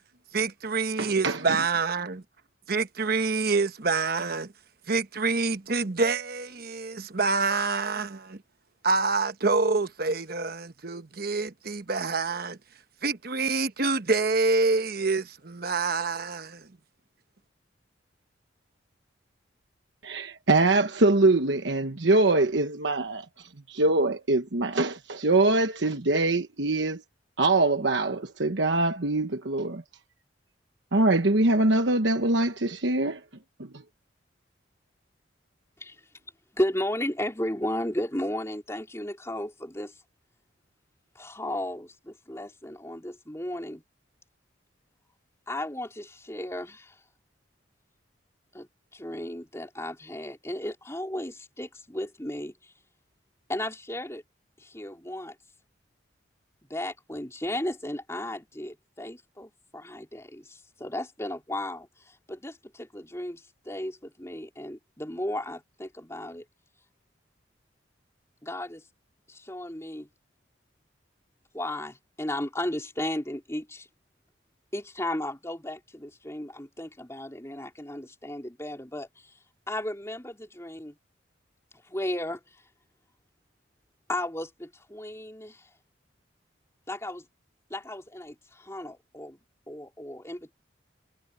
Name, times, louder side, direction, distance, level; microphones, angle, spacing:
voice 1, 0.3-2.2 2.7-4.5 4.9-8.4 8.8-12.6 13.0-16.7, right 4 dB, 50° right, 1.1 m, -27 dB
voice 2, 1.0-1.6 20.0-27.0 27.4-29.8 30.9-33.2 33.6-33.8, right 2 dB, 65° right, 1.2 m, -24 dB
voice 3, 36.5-39.9 41.2-43.8 45.5-47.0 48.5-52.5 53.5-54.2 54.6-55.4 56.7-66.4 68.4-68.8 69.3-70.1 71.5-73.9 74.7-79.3 79.7-81.0 81.9-82.4 84.1-85.7 86.9-87.3 87.7-89.4 89.7-90.5, left 1 dB, 15° left, 4.0 m, -34 dB
head